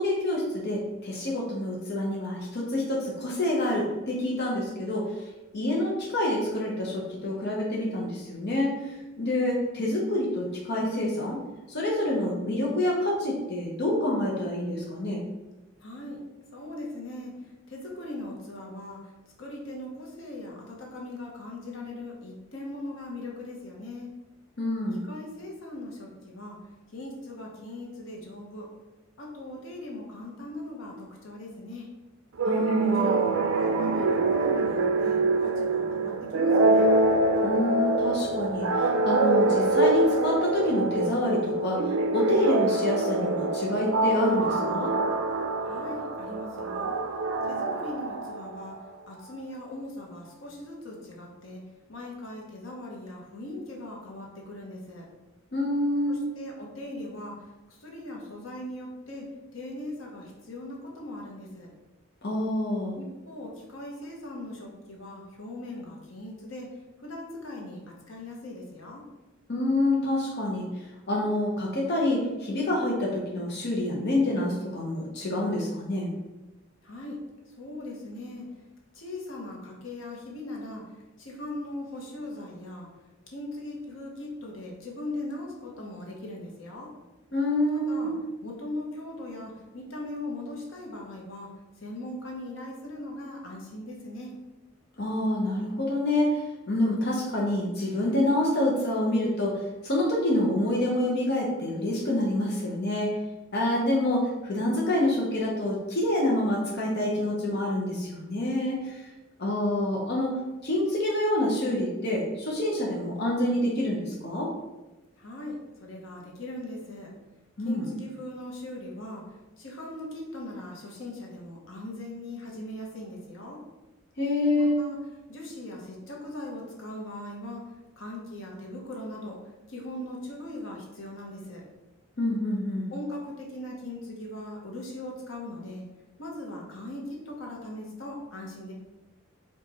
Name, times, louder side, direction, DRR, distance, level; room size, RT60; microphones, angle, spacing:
voice 1, 0.0-5.1 5.5-11.4 11.7-15.2 24.6-25.0 32.4-33.1 37.4-44.9 55.5-56.2 62.2-63.0 69.5-70.7 71.1-76.1 87.3-88.1 95.0-96.4 96.7-103.1 103.5-109.0 109.4-110.3 110.6-114.5 117.6-117.9 124.2-124.8 132.2-132.9, left 1 dB, 55° left, -3 dB, 0.8 m, -27 dB
voice 2, 15.8-16.2 16.5-17.3 17.7-19.1 19.4-24.1 25.0-26.6 26.9-28.7 29.2-31.9 32.8-33.3 33.6-36.9 45.6-47.0 47.4-48.8 49.1-51.6 51.9-55.1 56.1-59.3 59.5-61.7 63.0-66.7 67.0-67.8 68.1-69.0 76.8-77.2 77.5-78.5 78.9-80.8 81.2-82.9 83.3-86.9 87.7-88.1 88.4-91.5 91.8-94.3 115.2-117.1 117.6-119.2 119.6-123.6 124.5-125.0 125.3-129.4 129.7-131.6 132.9-135.8 136.2-138.7, left 1 dB, 85° left, -2 dB, 1.0 m, -39 dB
sound 1, 32.4-48.8, right 2 dB, 85° right, 0.4 m, -25 dB
4.7 x 2.5 x 4.1 m, 1.1 s
head